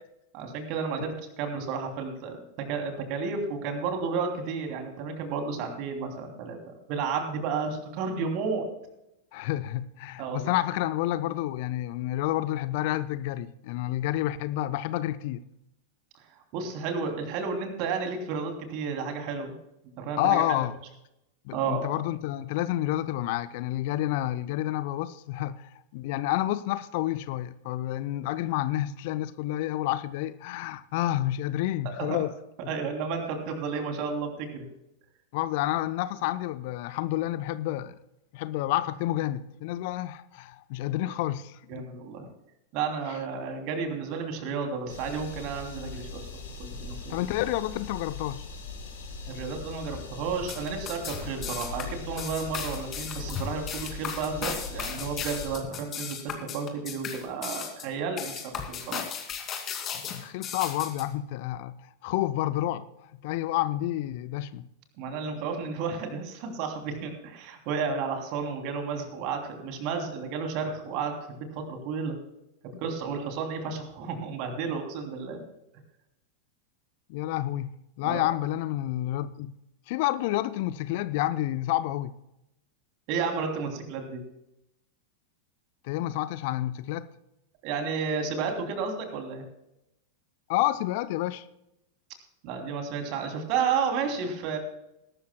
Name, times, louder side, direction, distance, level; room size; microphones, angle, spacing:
voice 1, 0.3-2.4 2.7-8.6 10.2-10.5 16.5-19.5 20.0-20.4 21.5-21.9 32.0-32.2 32.7-34.7 41.7-42.3 42.7-46.2 46.6-47.2 49.3-59.1 65.0-72.1 72.8-75.4 78.0-78.2 83.1-84.2 87.6-89.4 92.4-94.6, right 5 dB, 45° right, 2.9 m, -32 dB
voice 2, 9.3-15.4 20.2-20.8 21.4-32.3 35.3-37.9 38.3-41.9 43.1-43.2 47.1-48.4 59.9-64.6 77.1-79.5 79.9-82.1 85.8-87.1 90.5-91.5, left 14 dB, 50° left, 0.6 m, -29 dB
sound 1, 44.9-55.6, left 4 dB, 65° left, 3.8 m, -40 dB
sound 2, 50.4-61.0, left 7 dB, 30° left, 2.5 m, -36 dB
21.0 x 12.0 x 2.2 m
figure-of-eight pair, 90°, 0 cm